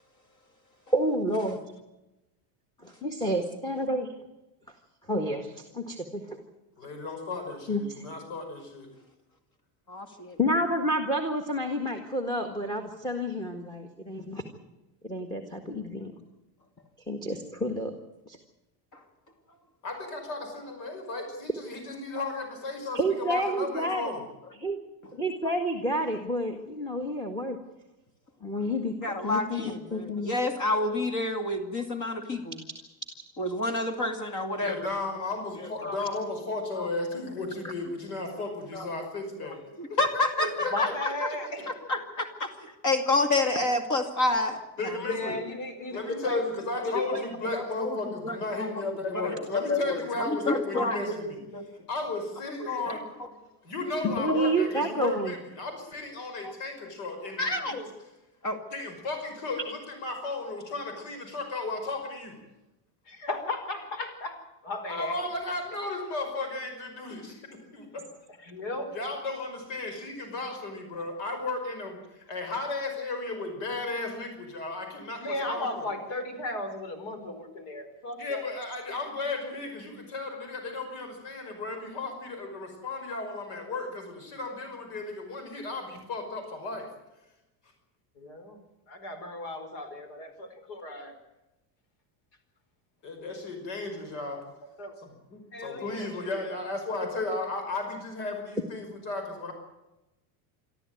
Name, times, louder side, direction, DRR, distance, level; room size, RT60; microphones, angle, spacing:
voice 1, 0.9-1.6 2.8-4.1 5.1-6.4 7.7-8.0 10.4-14.4 15.0-16.1 17.1-17.9 18.3-18.4 22.9-24.1 24.6-24.8 25.1-27.6 28.4-30.3 36.0-36.1 37.6-37.7 54.0-55.3, equal, 10° left, 5 dB, 1.8 m, -29 dB
voice 2, 6.8-8.9 19.8-24.2 34.6-39.6 39.9-40.0 40.4-40.5 40.8-40.9 44.8-45.4 45.9-51.4 51.9-53.1 53.6-57.8 58.7-62.4 64.9-68.1 68.9-75.9 78.2-86.9 93.0-94.5 95.0-99.5, left 3 dB, 85° left, 5 dB, 5.7 m, -35 dB
voice 3, 9.9-10.4 18.9-19.0 29.0-32.6 33.4-34.9 35.8-36.0 36.7-36.9 38.7-38.9 39.4-41.3 41.9-45.0 47.5-48.8 49.1-51.7 52.6-53.0 54.0-54.5 56.4-56.5 57.4-57.9 58.4-58.6, left 2 dB, 35° left, 7 dB, 2.6 m, -29 dB
voice 4, 40.7-41.9 45.0-46.5 46.8-47.6 63.1-65.2 68.4-68.9 75.2-78.5 84.5-84.6 88.2-88.6 88.9-91.1 94.2-94.3 94.8-94.9 95.5-96.5, left 2 dB, 65° left, 9 dB, 5.0 m, -35 dB
24.0 x 13.5 x 9.3 m, 0.98 s
cardioid pair, 145°, 49 cm